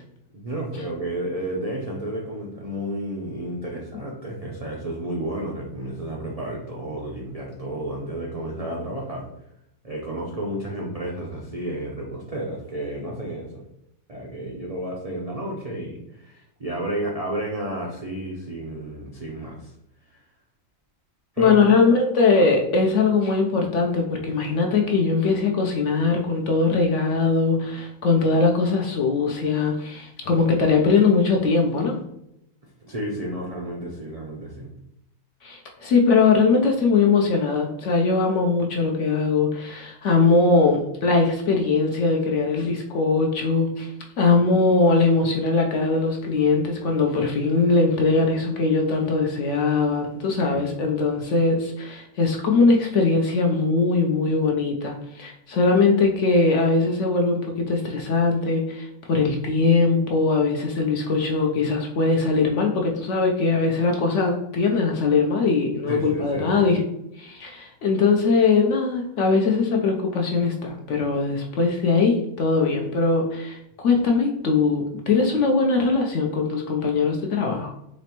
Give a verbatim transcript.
No, creo que de, de hecho, antes de comentar, muy interesante, o sea, eso es muy bueno que comiences a preparar todo, limpiar todo antes de comenzar a trabajar. Eh, conozco muchas empresas así, eh, reposteras, que no hacen eso. O sea, que ellos lo hacen en la noche y, y abren, abren así sin, sin más. Bueno, Pero, realmente es algo muy importante porque imagínate que yo empiece a cocinar con todo regado, con toda la cosa sucia, como que estaría perdiendo mucho tiempo, ¿no? sí, sí, no, realmente sí, realmente sí. Sí, pero realmente estoy muy emocionada. O sea, yo amo mucho lo que hago. Amo la experiencia de crear el bizcocho. Amo la emoción en la cara de los clientes cuando por fin le entregan eso que yo tanto deseaba. Tú sabes, entonces es como una experiencia muy, muy bonita. Solamente que a veces se vuelve un poquito estresante por el tiempo, a veces el bizcocho quizás puede salir mal, porque tú sabes que a veces las cosas tienden a salir mal y no es Sí, sí, culpa de cierto. nadie. Entonces, nada, a veces esa preocupación está, pero después de ahí todo bien. Pero cuéntame, ¿tú tienes una buena relación con tus compañeros de trabajo?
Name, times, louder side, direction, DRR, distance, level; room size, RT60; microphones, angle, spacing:
voice 1, 0.3-9.3 9.8-13.6 14.1-19.7 20.1-20.2 21.3-21.6 32.9-34.7 50.4-50.6 65.9-66.7, right 1 dB, 60° right, -3 dB, 0.3 m, -31 dB
voice 2, 21.4-32.0 35.4-66.8 67.2-77.7, left 4 dB, 65° left, 1 dB, 0.8 m, -21 dB
4.2 x 3.0 x 2.9 m, 0.80 s
omnidirectional pair, 1.6 m